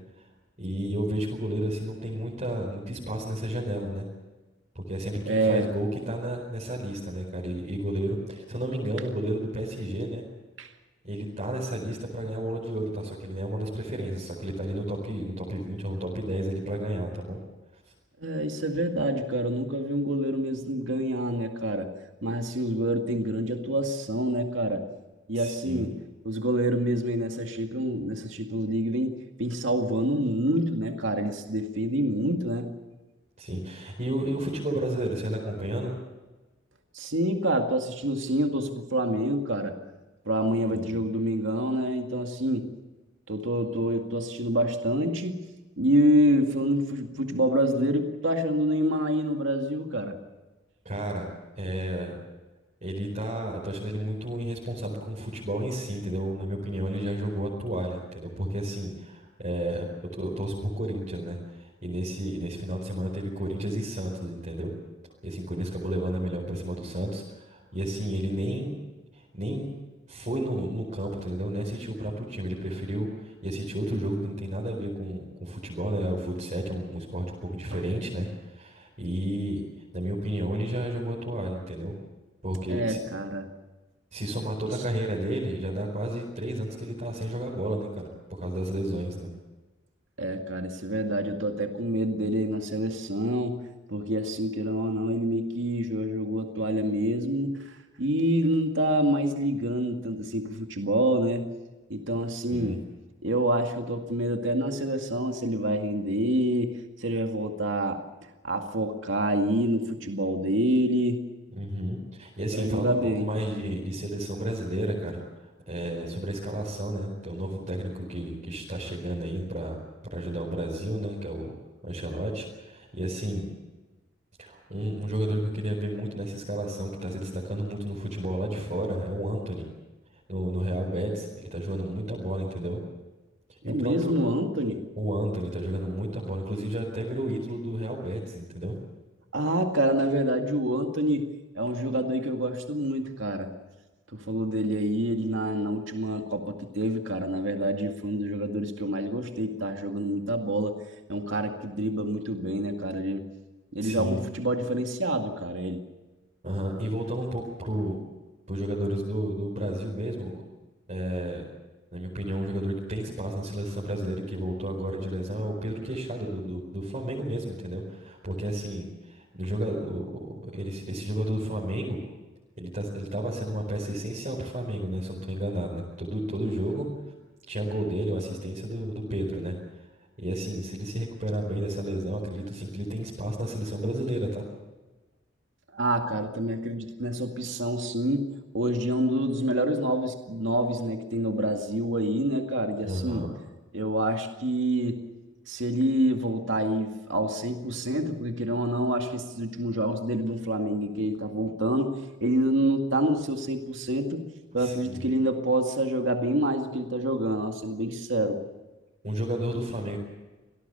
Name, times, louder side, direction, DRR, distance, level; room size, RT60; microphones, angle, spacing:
voice 1, 0.6-4.0 4.7-10.2 11.0-17.4 17.7-17.8 25.3-25.9 33.4-35.9 40.7-41.0 50.8-51.3 51.6-52.2 52.8-59.9 60.1-64.7 65.2-68.8 69.1-69.7 70.1-79.6 79.9-81.9 82.4-83.0 84.1-89.3 102.5-102.8 111.6-119.8 120.1-121.5 121.8-123.4 124.4-129.6 130.3-132.8 133.6-134.1 135.0-138.7 153.8-154.2 156.4-158.0 158.5-160.4 160.9-161.4 161.9-172.0 172.6-176.8 177.5-179.8 180.2-184.4 192.8-193.3 204.5-205.1 209.0-210.0, right 1 dB, 40° right, -3 dB, 4.7 m, -32 dB
voice 2, 5.3-5.7 10.6-10.7 18.2-21.9 22.2-24.9 25.3-26.0 26.3-29.1 29.4-32.7 36.9-39.8 40.3-42.7 43.3-45.4 45.8-50.2 77.7-77.8 82.7-83.5 90.2-93.6 93.9-97.6 98.0-101.5 101.9-102.8 103.2-108.0 108.4-111.2 112.5-113.3 133.6-134.8 139.3-141.3 141.6-143.5 144.1-150.8 151.1-153.2 153.7-155.8 185.7-188.3 188.5-193.2 193.7-195.1 195.5-204.2 204.5-208.4, right 1 dB, 70° right, 4 dB, 2.2 m, -27 dB
26.5 x 18.0 x 7.0 m, 1.1 s
head